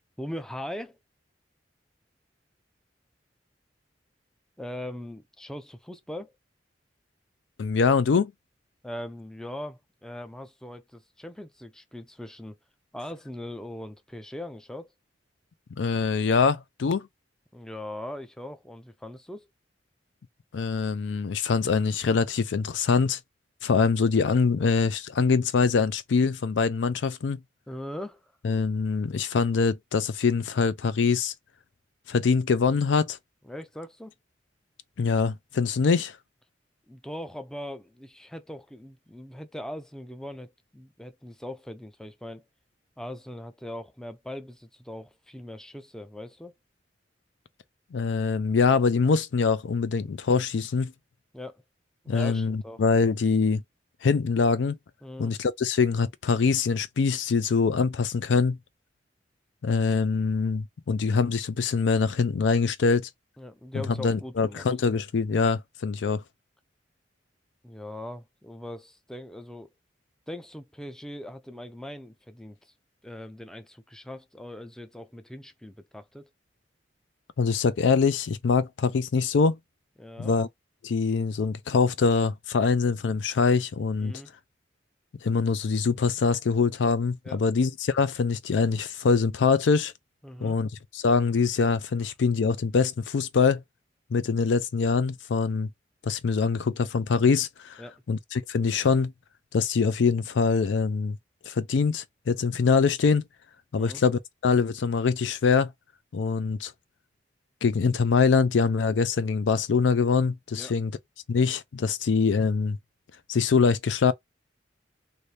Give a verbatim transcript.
Romeo, hi. Ähm, schaust du Fußball? Ähm, Ja, und du? Ähm, ja, ähm, hast du heute das Champions League-Spiel zwischen Arsenal und P S G angeschaut? Äh, ja, du? Ja, ich auch. Und wie fandest du's? Ähm, ich fand es eigentlich relativ interessant. Vor allem so die An äh, Angehensweise ans Spiel von beiden Mannschaften. Äh, Ähm, ich fand, äh, dass auf jeden Fall Paris verdient gewonnen hat. Echt, sagst du? Ja, findest du nicht? Doch, aber ich hätte auch, ge- hätte Arsenal gewonnen, hätt, hätten die es auch verdient, weil ich meine, Arsenal hatte ja auch mehr Ballbesitz und auch viel mehr Schüsse, weißt du? Ähm, ja, aber die mussten ja auch unbedingt ein Tor schießen, Ja, ja, stimmt ähm, auch. weil die hinten lagen. Und Mhm. ich glaube, deswegen hat Paris ihren Spielstil so anpassen können. Ähm, und die haben sich so ein bisschen mehr nach hinten reingestellt Ja, die und haben es haben auch dann gut über gemacht. Konter gespielt. Ja, finde ich auch. Ja, und was denk, also denkst du, P S G hat im Allgemeinen verdient ähm, den Einzug geschafft, also jetzt auch mit Hinspiel betrachtet? Also ich sag ehrlich, ich mag Paris nicht so, Ja. weil die so ein gekaufter Verein sind von einem Scheich und Mhm. immer nur so die Superstars geholt haben. Ja. Aber dieses Jahr finde ich die eigentlich voll sympathisch. Mhm. Und ich muss sagen, dieses Jahr finde ich, spielen die auch den besten Fußball mit in den letzten Jahren von, was ich mir so angeguckt habe von Paris. Ja. Und deswegen finde ich schon, dass die auf jeden Fall ähm, verdient jetzt im Finale stehen. Aber ich Mhm. glaube, im Finale wird es nochmal richtig schwer. Und gegen Inter Mailand, die haben ja gestern gegen Barcelona gewonnen. Ja. Deswegen denke ich nicht, dass die ähm, sich so leicht geschlagen.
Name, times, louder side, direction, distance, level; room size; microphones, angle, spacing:
voice 1, 0.2-1.0 4.6-6.3 8.8-12.6 12.9-14.9 17.5-19.5 27.7-28.3 33.4-34.1 36.9-42.4 43.0-46.5 51.3-51.6 52.0-52.8 55.0-55.4 63.4-64.7 67.6-69.7 70.3-72.7 73.0-76.3 80.0-80.4 84.0-84.3 87.2-87.4 90.2-90.6 97.8-98.0 103.7-104.0 110.5-110.7, left 1 dB, 5° left, 0.4 m, -40 dB
voice 2, 7.6-8.3 15.8-17.1 20.5-23.2 23.6-27.4 28.4-31.3 32.1-33.2 35.0-36.2 47.9-50.9 52.1-53.6 54.0-54.8 55.2-58.6 59.6-63.1 63.7-66.2 77.4-79.6 80.2-80.5 80.8-84.1 85.2-89.9 90.4-90.7 90.9-93.6 94.1-95.7 96.0-97.8 98.1-99.1 99.5-101.2 101.5-103.3 103.7-105.7 106.1-106.7 107.6-110.9 111.3-112.8 113.3-114.1, left 5 dB, 75° left, 0.4 m, -24 dB
2.7 x 2.6 x 3.2 m
head